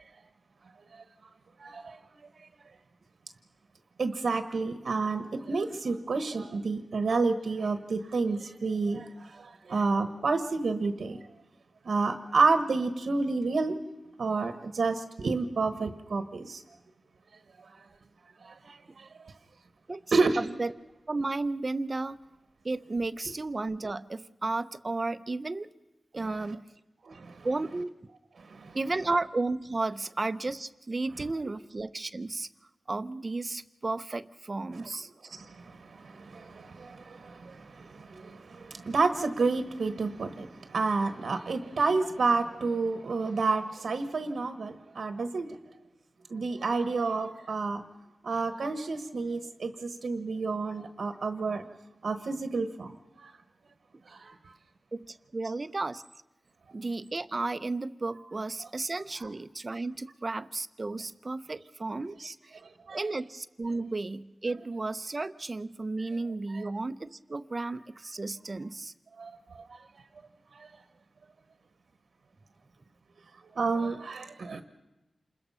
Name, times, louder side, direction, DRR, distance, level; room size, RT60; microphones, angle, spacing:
voice 1, 1.6-2.0 4.0-11.2 11.8-13.8 14.2-16.6 18.4-19.1 20.1-20.4 26.2-26.3 27.0-27.5 28.4-28.8 35.3-45.5 46.3-47.8 48.2-51.7 52.0-52.9 53.2-53.3 54.1-54.3 62.9-63.0 66.5-66.6 69.2-69.3 69.9-70.0 70.5-70.7 73.5-74.6, right 4 dB, 85° right, 8 dB, 1.3 m, -30 dB
voice 2, 20.4-20.7 21.1-22.2 22.6-25.7 26.1-26.6 27.4-27.9 28.7-32.5 32.9-35.1 54.9-56.0 56.7-62.6 62.9-68.9, right 3 dB, 40° right, 12 dB, 0.7 m, -33 dB
27.5 x 21.0 x 5.7 m, 1.0 s
wide cardioid pair, 80°, 0 cm